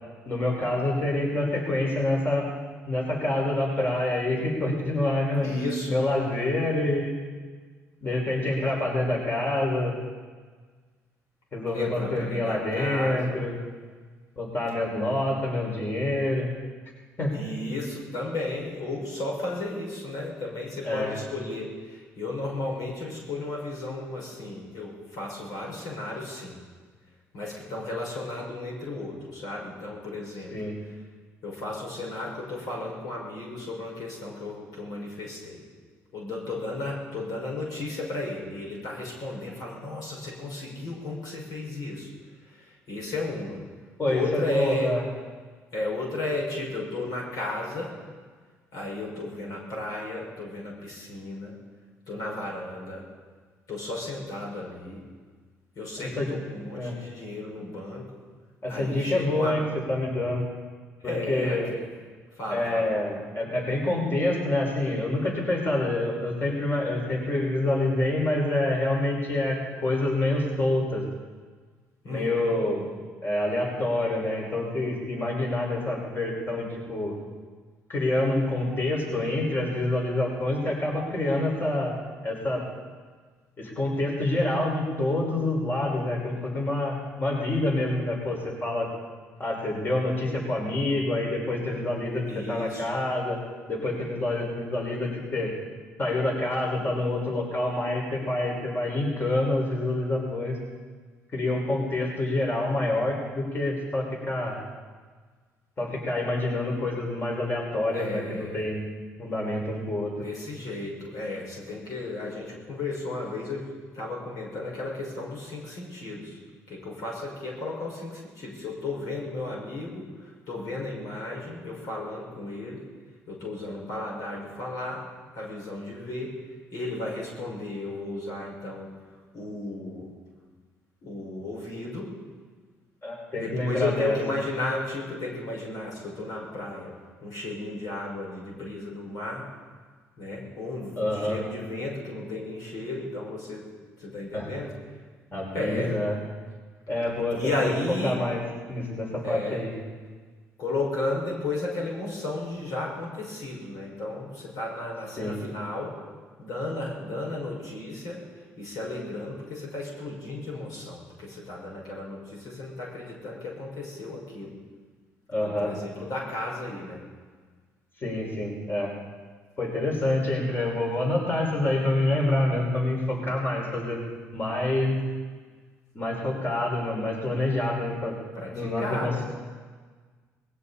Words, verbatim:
No meu caso, eu teria que dar sequência nessa, nessa casa da praia aí e continuar meu, meu Isso. lazer e de repente entrar pra dentro da casa, resolver umas Entrar para coisinhas dentro lá da casa. dentro, botar minhas notas, meu dinheiro. E isso também, ou só fazer isso, né? Também você pode É, escolher. Eu normalmente eu escolho uma visão assim, eu faço vários cenários sim, mas que estão relacionados um entre o outro, sabe? Então, por exemplo, sim. eu faço um cenário que eu estou falando com um amigo sobre uma questão que eu, que eu manifestei. Eu dou- tô dando a, tô dando a notícia para ele, e ele está respondendo, fala, nossa, você conseguiu, como que você fez isso? Esse é uma. Pô, isso é Outra bom, é, né? é outra é tipo, eu tô na casa. Aí eu tô vendo a praia, tô vendo a piscina, tô na varanda, tô só sentado ali. Eu sei que Essa, eu tô di- com um monte é, de dinheiro no banco. essa Aí dica é chega boa, hein, que uma. você tá me dando. É, Porque aquele. Fala, fala. é, é, é bem contexto, né? Assim, eu nunca tinha pensado, eu, eu sempre, ima- eu sempre visualizei, mas é realmente é coisas meio soltas, Uhum. meio é, aleatório, né? Então, se, se imaginar nessa versão, tipo, criando um contexto entre as visualizações, você acaba criando essa, essa, esse contexto geral de todos os lados, né? Como se fosse uma, uma vida mesmo, né? Pô, você fala, ah, você deu a notícia pro amigo, aí depois você visualiza que você tá na Isso. casa, depois você visualiza, visualiza que você saiu da casa, tá num outro local, mas você vai, você vai linkando as visualizações, cria um contexto geral maior do que só ficar só ficar imaginando coisas mais aleatórias, né, que não tem fundamento um com o outro. Desse jeito. É, você tem que. A gente conversou uma vez, eu estava comentando aquela questão dos cinco sentidos. O que, que eu faço aqui é colocar os cinco sentidos. Se eu estou vendo meu amigo, estou vendo a imagem, eu falando com ele, eu estou usando o paladar de falar, a visão de ver, ele vai responder, eu vou usar então o, o ouvido. Tem que Depois lembrar eu tenho que dessa. imaginar, tipo, eu tenho que imaginar se eu estou na praia, um cheirinho de água, de, de brisa do mar, né? Ou um Aham. cheiro de vento que não tem nem cheiro, então você, você tá entendendo? A brisa. É, boa, E tem que focar aí, mais nisso, nessa parte aí. colocando depois aquela emoção de já acontecido, né? Então você tá na, na cena Sim. final, dando a, dando a notícia e se alegrando porque você está explodindo de emoção, porque você está dando aquela notícia e você não está acreditando que aconteceu aquilo. Como por Aham. exemplo da casa aí, né? Sim, sim. É. Foi interessante, hein, Fê? Eu vou, vou anotar essas aí pra me lembrar mesmo, pra me focar mais, fazer mais, mais focado, mais planejado nessas, nas emoções. Praticado.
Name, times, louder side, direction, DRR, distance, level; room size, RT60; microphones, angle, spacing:
voice 1, 0.3-2.5 2.9-5.5 5.9-7.1 8.0-10.0 11.5-13.5 14.4-16.5 17.2-17.3 20.8-21.1 30.5-30.7 44.0-45.0 56.0-56.3 56.7-56.9 58.6-59.6 59.9-60.5 61.0-61.7 62.5-71.0 72.1-72.9 73.2-77.1 77.9-82.0 82.2-82.6 83.6-88.9 89.4-93.4 93.7-95.5 96.0-100.6 101.3-104.6 105.8-108.9 109.2-110.1 133.0-134.2 141.0-141.4 144.3-144.5 145.3-146.2 146.9-147.6 147.9-148.4 148.7-149.7 155.2-155.4 165.3-165.7 168.0-168.9 169.6-174.1 174.3-175.0 175.9-178.2 178.5-179.2, left 1 dB, 35° left, -2 dB, 5.4 m, -27 dB
voice 2, 5.4-6.0 11.7-13.4 17.3-26.5 27.3-30.5 31.4-35.6 36.1-42.1 42.6-43.6 44.1-44.9 45.7-47.9 48.7-51.6 52.1-53.0 53.7-55.0 55.8-58.1 58.7-59.7 61.0-61.8 62.4-62.9 72.0-72.6 92.3-92.9 107.9-108.6 110.2-113.7 113.9-116.4 116.7-122.8 123.3-125.1 125.4-126.4 126.7-128.9 129.3-130.1 131.0-132.1 133.4-139.5 140.2-143.7 144.0-144.7 145.5-146.0 147.3-148.2 149.2-149.6 150.6-156.0 156.4-158.2 158.6-164.6 165.4-167.0 178.4-179.2, left 2 dB, 65° left, -2 dB, 5.7 m, -34 dB
20.5 x 16.5 x 4.3 m, 1.5 s
supercardioid pair, 65°, 7 cm